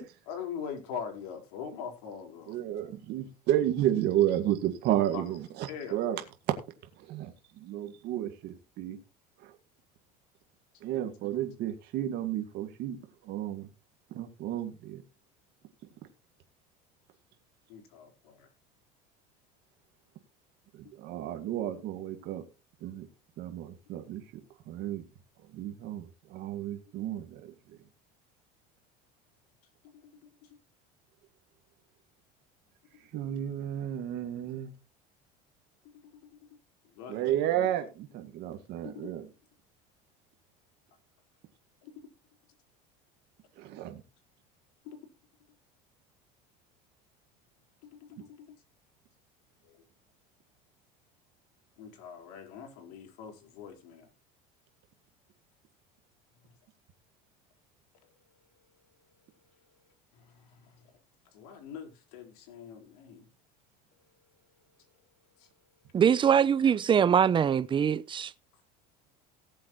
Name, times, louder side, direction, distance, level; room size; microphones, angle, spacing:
voice 1, 0.3-2.5 5.1-5.2 5.7-6.0 10.9-11.4 17.7-18.5 36.9-37.7 38.8-39.1 41.8-41.9 47.8-48.5 49.7-49.8 51.8-54.1 60.2-60.3 61.3-63.3 65.4-65.5, left 7 dB, 80° left, 4.5 m, -42 dB
voice 2, 2.5-6.2 7.0-9.0 9.4-9.5 10.8-13.7 14.1-15.0 20.8-22.4 22.8-23.1 23.4-24.2 24.7-25.0 25.5-27.5 33.1-34.7 37.1-39.3 43.6-44.0, right 12 dB, 60° right, 1.9 m, -32 dB
voice 3, 65.9-68.3, right 8 dB, 25° right, 0.6 m, -23 dB
18.5 x 7.7 x 3.1 m
supercardioid pair, 115°, 19 cm